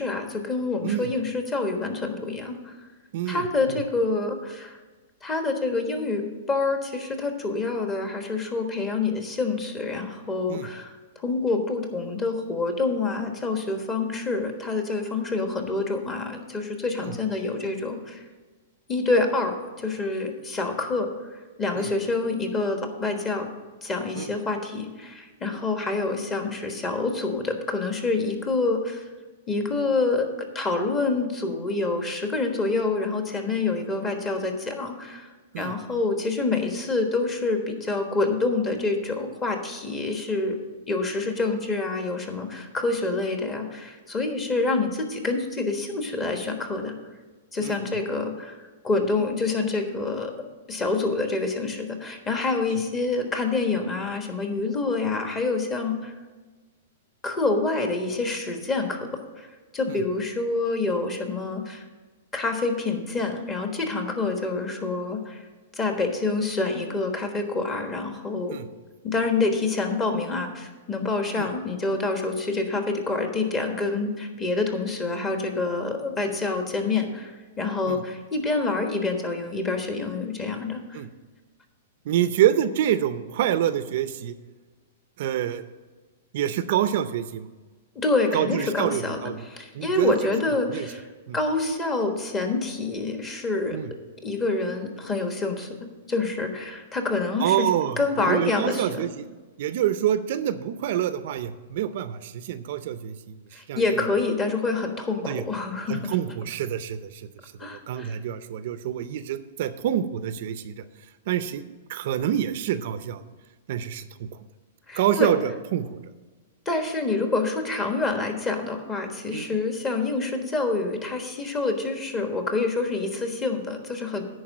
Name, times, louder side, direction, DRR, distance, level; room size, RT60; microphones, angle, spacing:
voice 1, 0.0-2.8 3.3-4.8 5.2-18.2 18.9-21.1 21.6-23.5 23.8-29.0 29.5-35.3 35.6-40.6 40.9-46.9 47.5-48.6 48.8-56.1 57.2-59.5 59.7-61.8 62.3-65.4 65.7-68.6 69.0-81.0 87.9-91.0 91.3-97.7 98.0-99.1 103.5-106.1 107.6-108.2 114.9-115.3 116.6-124.2, left 3 dB, 20° left, 4 dB, 1.3 m, -27 dB
voice 2, 3.1-3.8 10.5-10.7 17.0-17.1 21.7-21.9 24.2-24.3 35.5-35.7 47.6-48.0 52.7-52.8 59.9-60.0 68.5-68.7 71.4-71.5 77.9-78.0 80.9-81.1 82.0-84.3 85.2-85.6 86.3-87.5 88.3-89.4 89.7-90.1 90.7-90.9 91.3-91.4 93.7-93.9 97.4-99.3 99.6-103.9 105.3-105.4 105.9-107.3 107.6-110.7 111.3-111.6 111.9-113.2 113.7-114.3 115.0-116.0 119.3-119.5, right 11 dB, 60° right, 12 dB, 0.5 m, -27 dB
10.5 x 4.6 x 7.5 m, 1.3 s
hypercardioid pair, 145°, 0 cm